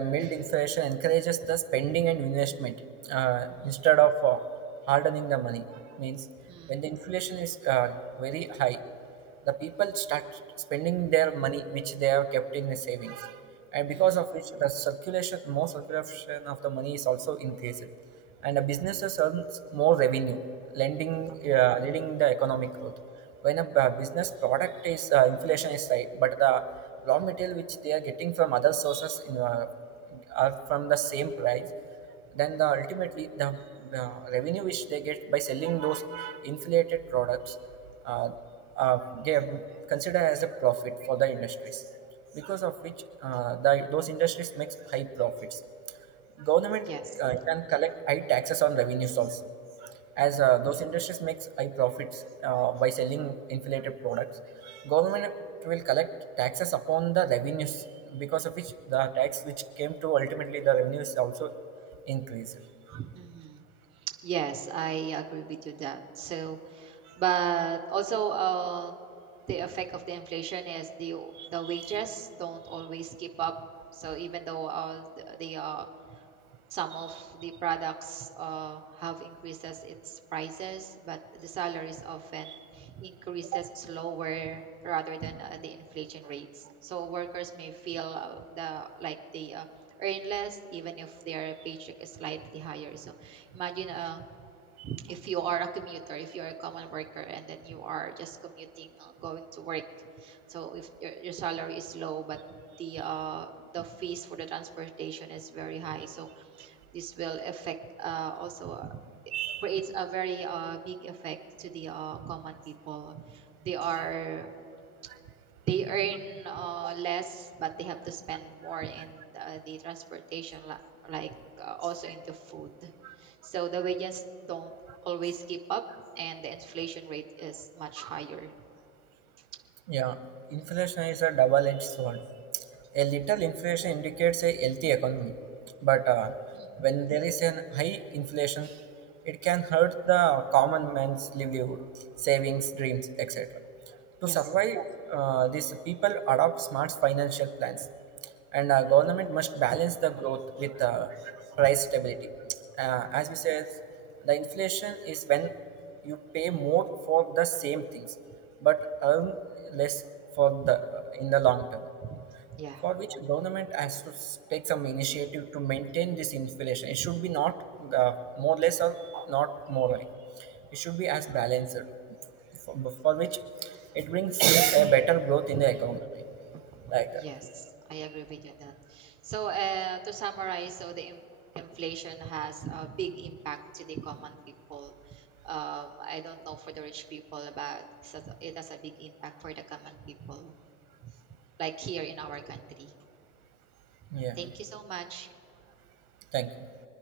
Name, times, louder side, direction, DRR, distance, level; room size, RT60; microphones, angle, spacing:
voice 1, 0.0-2.8 3.0-4.4 4.9-6.3 6.7-8.8 9.4-10.4 10.7-13.4 13.7-17.9 18.4-19.5 19.7-20.4 20.7-22.9 23.4-26.6 27.0-29.7 30.1-31.7 32.3-37.6 38.0-38.4 38.8-39.6 39.9-41.8 42.3-42.9 43.2-45.6 46.4-46.9 47.2-49.4 49.8-49.9 50.2-54.3 54.6-55.3 55.6-56.1 56.4-61.5 62.1-62.6 62.9-63.0 67.1-67.2 71.3-72.0 82.4-82.6 83.5-83.6 109.3-109.6 123.0-123.1 128.0-128.1 129.9-132.2 132.5-132.6 132.9-135.3 135.8-136.3 136.8-138.8 139.2-141.8 142.2-143.5 144.2-147.8 148.5-153.7 154.2-155.5 156.0-158.1 158.6-159.4 159.7-160.0 160.4-160.8 161.1-161.8 162.8-167.5 167.8-170.0 170.4-171.9 172.7-176.2 176.9-177.2 178.1-178.2 194.1-194.4 196.3-196.5, right 12 dB, 70° right, 13 dB, 1.0 m, -28 dB
voice 2, 6.4-6.8 13.9-14.2 21.4-21.5 46.9-47.0 47.3-47.4 62.9-63.6 64.2-69.0 69.5-73.5 73.9-76.2 76.7-89.7 90.0-94.3 94.8-99.8 100.2-102.4 102.8-109.0 109.6-114.5 115.7-120.8 121.0-121.3 121.6-122.9 123.2-124.7 125.1-125.8 126.2-128.5 136.5-136.7 144.3-144.4 153.0-153.2 162.0-162.2 162.5-162.8 167.0-167.1 175.5-175.6 176.7-176.8 177.1-181.2 181.5-184.3 184.7-190.5 191.0-191.1 191.6-192.9 194.3-195.3, right 9 dB, 15° right, 6 dB, 0.4 m, -36 dB
24.5 x 9.8 x 4.7 m, 2.9 s
hypercardioid pair, 115°, 47 cm